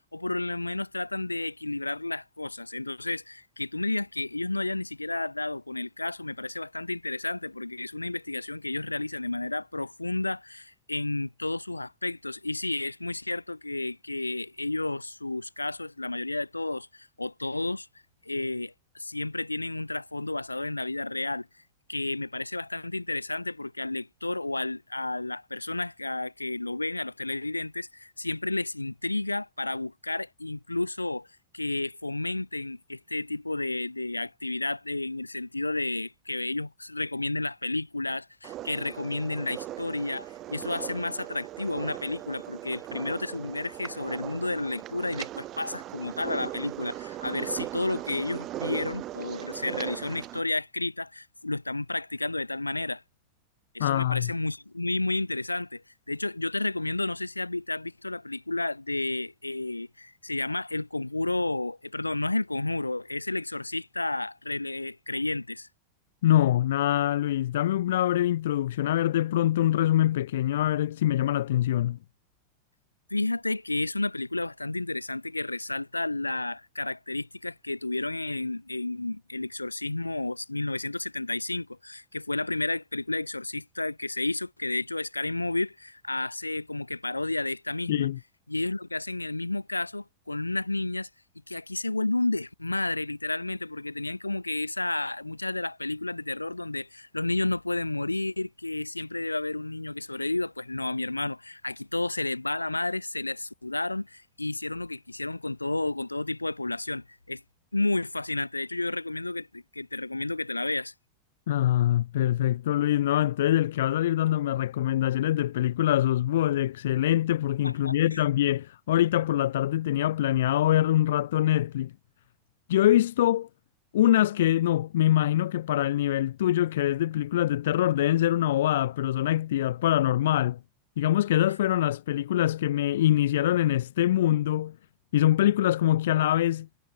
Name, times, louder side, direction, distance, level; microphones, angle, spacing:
voice 1, 0.1-17.9 18.2-21.5 21.9-31.3 31.5-53.0 53.7-65.7 73.1-88.1 88.5-91.1 91.5-107.4 107.7-110.9 117.6-118.2, left 2 dB, 85° left, 3.1 m, -31 dB
sound 1, 38.4-50.4, right 14 dB, 35° right, 2.4 m, -38 dB
voice 2, 53.8-54.3 66.2-72.0 87.9-88.2 111.5-121.9 122.7-123.5 123.9-130.6 131.0-134.8 135.1-136.7, left 12 dB, 60° left, 2.0 m, -24 dB
figure-of-eight pair, 90°, 0 cm